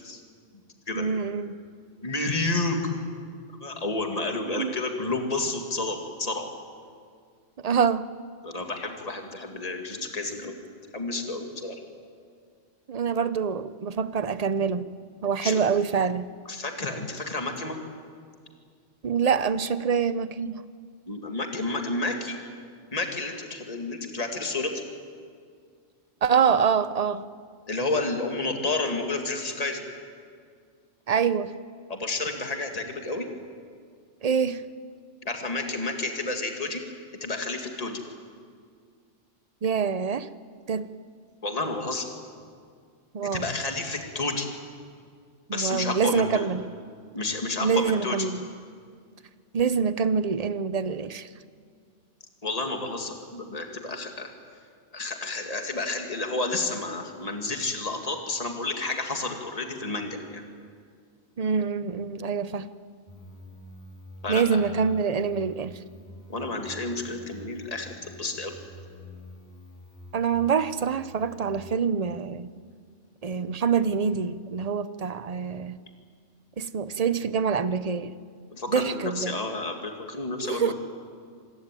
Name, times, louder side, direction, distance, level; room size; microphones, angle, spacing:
voice 1, 0.9-1.6 4.6-4.7 7.6-8.1 12.9-14.9 15.2-16.3 19.0-20.6 26.2-27.2 31.1-31.5 34.2-34.6 39.6-40.3 40.7-40.9 43.1-43.5 45.5-46.7 47.6-48.5 49.5-51.3 61.4-62.7 64.3-65.8 70.1-72.5 73.2-75.8 76.6-78.2 78.7-79.4 80.5-80.7, right 6 dB, 40° right, 0.7 m, -25 dB
voice 2, 2.0-3.0 3.6-6.5 8.4-10.6 10.9-11.8 15.4-15.6 16.5-17.8 21.1-22.4 22.9-24.7 27.7-29.8 31.9-33.3 35.2-36.8 37.2-38.0 41.4-42.1 43.3-44.5 45.5-46.5 47.1-48.3 52.4-54.3 54.9-60.4 64.2-64.6 66.3-68.5 78.5-80.7, left 2 dB, 30° left, 2.3 m, -30 dB
sound 1, 63.1-71.7, left 1 dB, 15° left, 5.3 m, -47 dB
26.5 x 21.0 x 9.1 m
omnidirectional pair, 1.3 m